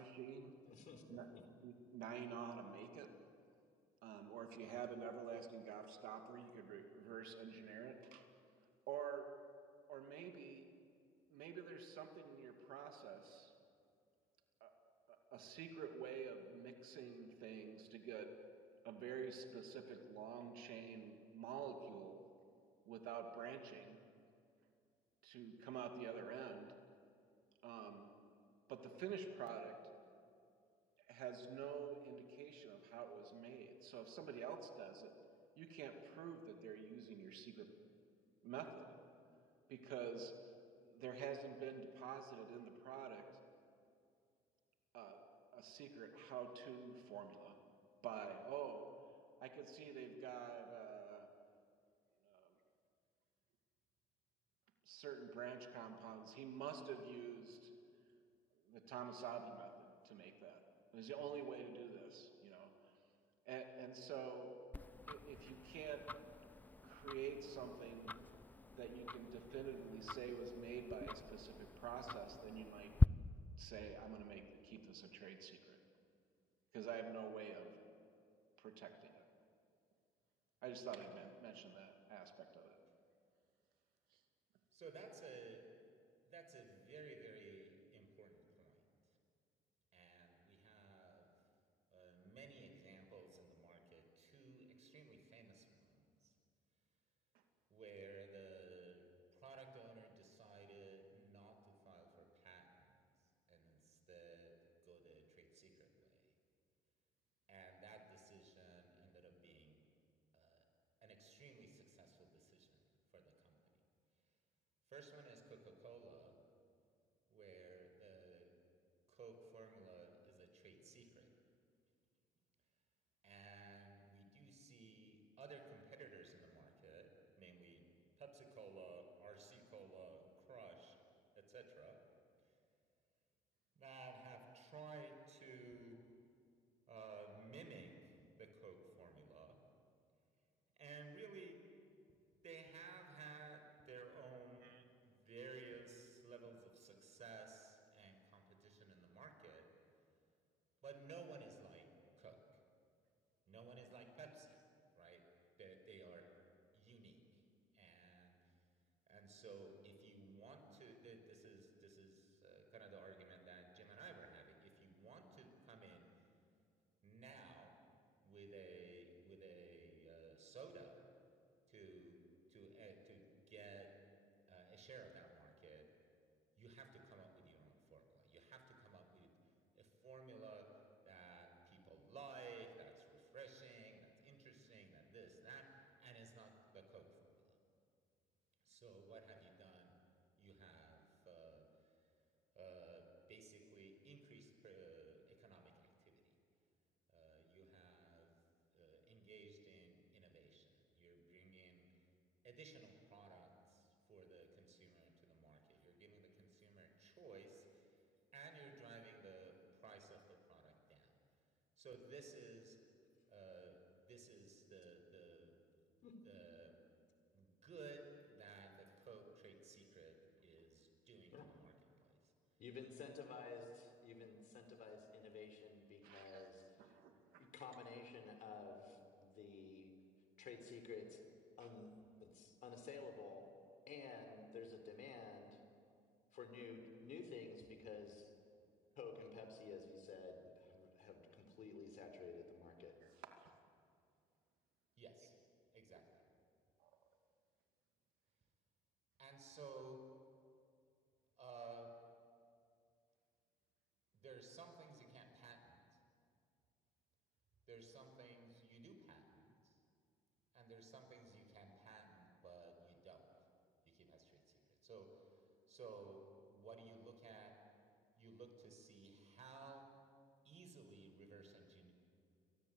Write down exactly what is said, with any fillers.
Now you know how to make it. Um, or if you had an everlasting gobstopper, you could reverse engineer it. Or, or maybe, maybe there's something in your process, a, a secret way of mixing things to get a very specific long chain molecule without branching to come out the other end. Um, but the finished product has no indication of how it was made. So if somebody else does it, you can't prove that they're using your secret method because there hasn't been deposited in the product uh, a secret how-to formula by, oh, I could see they've got uh, um, certain branch compounds. He must have used the Tomasabi method to make that. It was the only way to do this, you know. And, and so if you can't create something that you can definitively say was made by a specific process, then you might say, I'm going to make keep this a trade secret because I have no way of protecting it. I just thought I'd mention that aspect of it. So that's a that's a very, very important point. And we have uh, many examples in the market, two extremely famous ones, where the product owner decided not to file for patents and instead go the trade secret way. And that decision ended up being uh, an extremely successful decision for the company. First one is Coca-Cola, where the Coke formula is a trade secret. And we do see other competitors in the market, namely Pepsi-Cola, R C Cola, Crush, et cetera, that have tried to uh, mimic the Coke formula. And really, they have had their own various levels of success and competition in the market, but no one is like Coke. No one is like Pepsi, right? They, they are unique. And, and so if you want to, this is, this is uh, kind of the argument that Jim and I were having, if you want to come in now with a, with a uh, soda to, to, uh, to get Uh, a share of that market, you have to come up with your own formula. You have to come up with a formula that people like, that's refreshing, that's interesting, that this, that, and it's not the Coke formula. So what have you done? You have uh, uh, basically increased uh, economic activity. Uh, you have uh, engaged in innovation. You're bringing additional products for the consumer to the market. You're giving the consumer choice and you're driving the price of the product down. So this is uh, this is the, the, the good that the Coke trade secret is doing in the marketplace. You've incentivized, you've incentivized innovation because the combination of the trade secrets un, it's unassailable, and there's a demand for new new things because Coke and Pepsi, as you said, have completely saturated the market. Yes, exactly. And so uh, there's some things you can't patent. There's some things you do patent, and there's some things you can patent, but you don't. You keep as trade secret. So, so what do you look at? You look to see how easily reverse engine,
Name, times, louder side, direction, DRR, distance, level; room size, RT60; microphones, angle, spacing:
voice 1, 0.0-0.5 1.1-1.3 1.6-3.1 4.0-8.3 8.9-9.3 9.9-10.7 11.3-13.5 14.6-14.7 15.1-18.3 18.8-22.2 22.9-24.0 25.2-26.7 27.6-28.1 28.7-29.7 31.1-35.1 35.6-37.7 38.4-38.9 39.7-40.3 40.9-43.3 44.9-45.2 45.5-47.6 48.0-48.8 49.4-51.3 52.2-52.5 54.9-57.7 58.6-60.6 60.9-62.7 63.5-64.5 65.1-66.0 66.8-68.1 68.8-72.9 73.6-75.8 76.7-77.8 78.6-79.2 80.6-82.8 144.6-144.8 226.0-227.5 243.0-243.5 246.8-246.9, right 8 dB, 80° right, 5 dB, 2.4 m, -50 dB
voice 2, 0.6-1.4 216.0-216.2 221.3-221.5 222.6-226.9 227.3-229.9 230.4-231.3 231.6-231.9 232.2-233.5 233.9-235.6 236.3-238.3 239.0-242.9, left 5 dB, 60° left, 7 dB, 4.6 m, -54 dB
Tick-tock, 64.7-73.1, left 2 dB, 10° left, 0.7 m, -43 dB
voice 3, 84.7-85.7 86.3-88.8 89.9-91.3 91.9-96.4 97.7-103.0 103.5-104.5 104.8-106.2 107.5-109.9 110.3-110.7 111.0-112.8 113.1-113.6 114.9-116.3 117.3-118.5 119.1-121.3 123.2-127.1 127.4-127.9 128.2-131.0 131.4-132.0 132.4-132.6 133.8-136.0 136.9-139.6 140.8-141.6 142.4-144.7 145.0-149.7 150.8-151.9 152.2-152.6 153.5-154.6 155.0-155.2 155.6-156.3 156.7-157.4 157.7-158.6 159.1-166.1 167.0-167.7 168.2-171.0 171.7-172.2 172.5-174.0 174.5-175.9 176.6-179.3 179.7-180.7 181.1-187.6 188.6-189.9 190.4-192.0 192.6-196.2 197.1-198.4 198.7-201.9 202.4-208.0 208.3-211.1 211.8-212.8 213.3-215.5 215.9-216.8 217.3-221.7 222.0-222.3 245.0-245.3 245.7-246.0 249.2-250.0 251.4-251.9 254.1-256.0 257.7-259.8 260.5-263.2 263.9-265.4 265.7-267.5 268.2-269.9 270.4-271.9, right 4 dB, 50° right, 7 dB, 5.4 m, -59 dB
29.5 x 24.0 x 8.2 m, 2.3 s
supercardioid pair, 75°, 15 cm